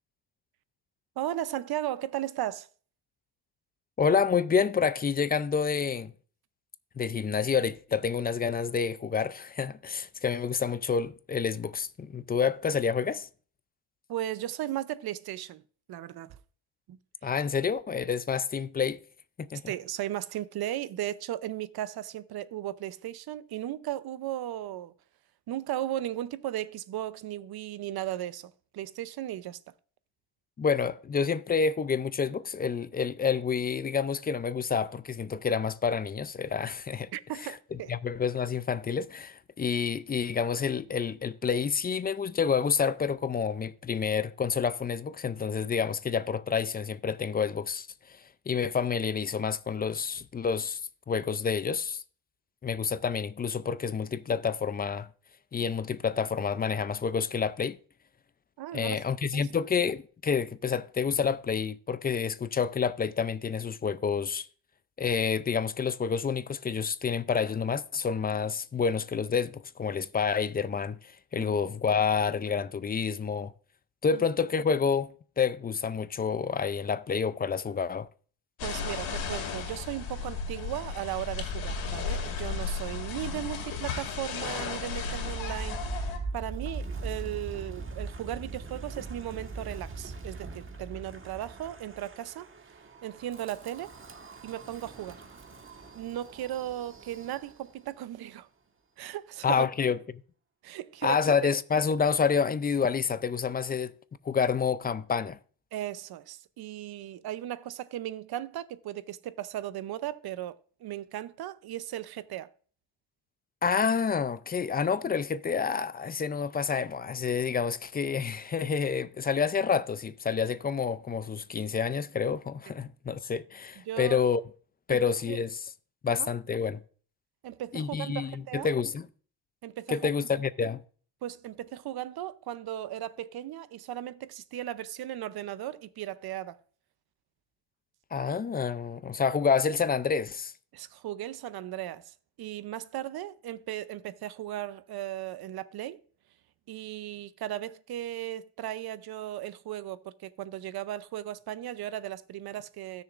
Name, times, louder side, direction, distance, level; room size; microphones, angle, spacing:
voice 1, 1.2-2.7 14.1-15.6 15.9-16.4 16.9-17.0 19.7-24.9 25.5-29.6 37.1-37.9 58.6-59.0 59.3-59.5 71.3-71.5 74.1-74.2 78.6-85.8 86.3-92.5 93.0-93.9 94.4-95.2 95.9-98.5 99.0-99.7 100.6-101.3 105.7-112.5 123.9-124.2 124.9-125.0 125.3-125.4 126.1-126.3 127.4-128.7 129.6-130.3 131.2-136.6 140.7-146.0 146.7-153.0, right 13 dB, 55° right, 0.7 m, -36 dB
voice 2, 4.0-6.1 7.0-13.3 17.2-19.0 19.4-19.7 30.6-37.1 37.9-48.2 48.5-50.8 51.1-52.0 52.6-55.1 55.5-57.8 58.7-64.5 65.0-73.5 74.0-78.1 99.4-100.0 101.0-103.9 104.2-105.4 113.6-124.4 124.9-125.6 126.0-126.8 127.7-129.0 129.9-130.8 138.1-140.5, left 6 dB, 20° left, 0.4 m, -28 dB
sound 1, 78.6-86.2, left 5 dB, 80° left, 2.5 m, -34 dB
Wind, 84.9-97.8, right 3 dB, 25° right, 1.5 m, -41 dB
17.0 x 6.5 x 2.5 m
cardioid pair, 105°, 45 cm